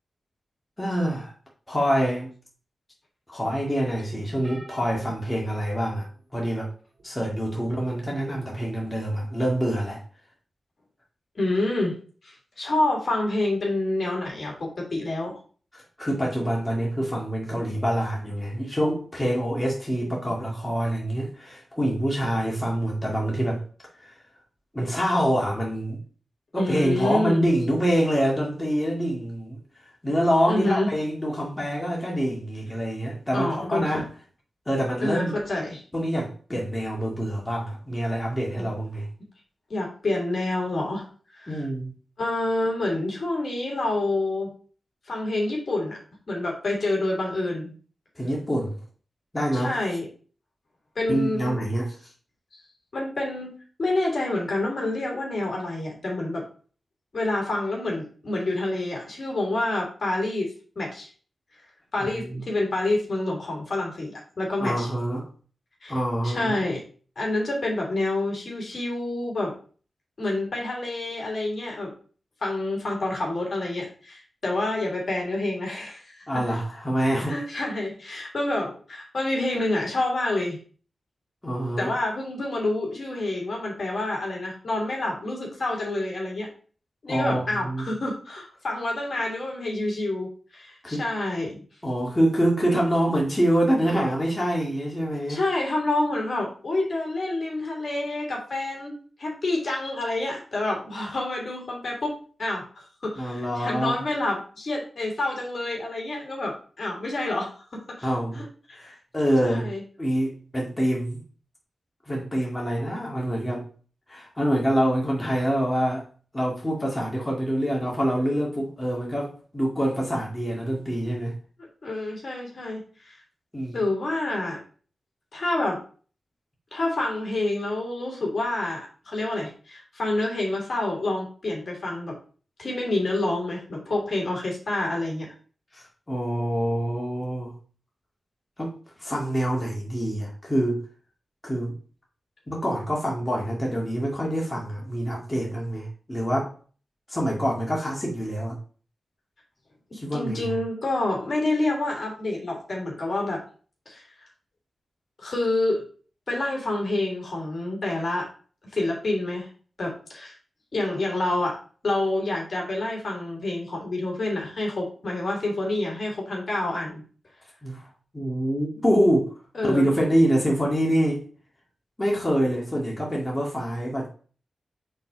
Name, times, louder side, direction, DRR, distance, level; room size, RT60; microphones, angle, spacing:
voice 1, 0.8-1.3 1.7-2.3 3.3-6.1 6.3-6.7 7.0-10.0 15.7-23.6 24.7-26.0 26.5-29.6 30.0-34.1 34.7-35.4 35.9-39.1 41.5-41.9 48.2-48.7 49.3-49.8 51.1-51.9 62.1-62.4 64.6-65.3 65.9-66.6 76.3-77.4 81.4-81.9 87.1-87.9 90.8-91.1 91.8-95.4 103.2-104.0 108.0-108.5 108.7-109.7 110.0-111.2 112.1-113.7 114.1-116.0 116.3-121.4 123.5-123.8 135.7-137.5 138.6-140.8 141.4-141.7 142.5-146.5 147.1-148.6 149.9-150.5 167.6-167.9 168.1-169.3 169.6-171.3 172.0-174.1, equal, 20° left, -3 dB, 2.2 m, -26 dB
sound 1, 4.4-6.2 7.0-7.2 8.5-8.6, right 2 dB, 60° right, 2.5 m, -48 dB
voice 2, 11.3-12.0 12.2-15.4 26.6-27.4 30.5-31.0 33.3-34.0 35.0-35.8 38.6-38.7 39.7-41.1 41.3-41.7 42.2-44.5 45.1-46.0 46.3-47.7 49.5-50.1 50.9-51.6 52.9-56.5 57.1-61.1 61.9-64.9 65.8-66.0 66.2-66.8 67.2-69.6 70.2-71.9 72.4-76.6 77.3-80.6 81.8-86.5 87.0-91.6 95.3-98.9 99.2-108.9 109.4-109.8 121.8-123.2 123.7-124.6 125.3-125.8 126.7-132.2 132.6-135.3 150.1-153.4 153.9-154.0 155.2-155.8 156.3-158.3 158.7-159.5 159.8-160.3 160.7-161.6 161.8-167.0 169.5-169.9, left 2 dB, 60° left, -1 dB, 2.9 m, -28 dB
5.6 x 4.0 x 5.1 m, 0.40 s
cardioid pair, 55°, 0 cm